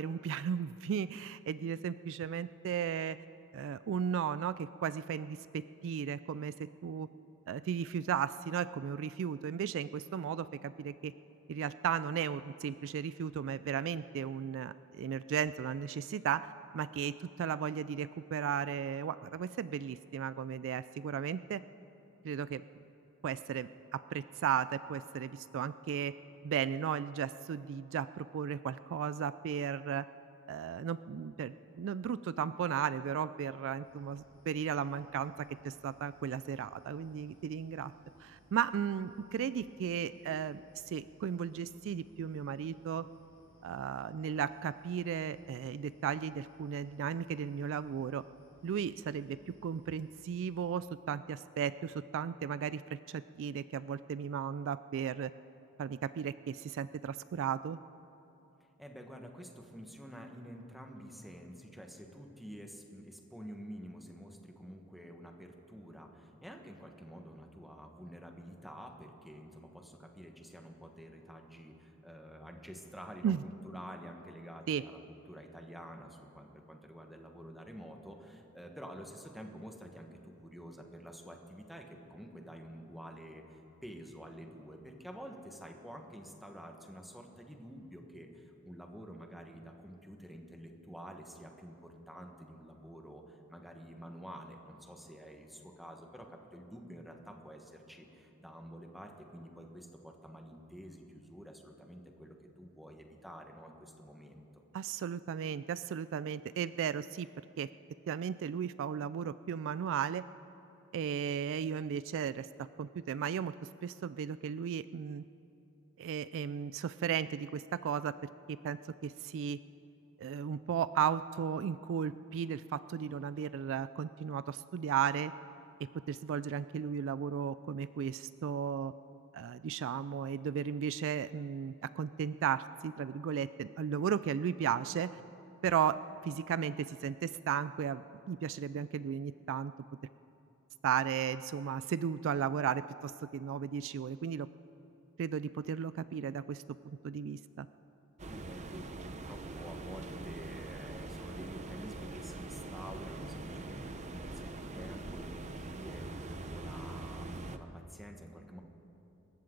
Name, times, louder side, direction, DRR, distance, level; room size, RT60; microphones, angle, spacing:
voice 1, 0.0-3.2 3.5-7.1 7.5-11.1 11.5-21.6 22.2-22.6 23.2-26.1 26.4-30.1 30.5-37.9 38.2-43.1 43.6-48.2 48.6-55.3 55.8-57.8 73.2-73.4 74.7-74.8 104.7-107.3 107.6-107.7 108.1-110.3 110.9-113.5 113.8-115.2 116.0-118.1 118.5-119.6 120.2-125.3 125.8-128.9 129.3-135.2 135.6-139.7 140.8-144.5 145.2-147.7, right 8 dB, 60° right, 15 dB, 0.3 m, -35 dB
sound 1, 33.8-50.8, equal, 25° left, 4.8 m, -65 dB
voice 2, 58.8-104.6 148.2-158.6, equal, ahead, 2 dB, 1.4 m, -49 dB
sound 2, 148.2-157.6, right 2 dB, 30° right, 0.7 m, -43 dB
26.5 x 14.5 x 3.9 m, 2.9 s
head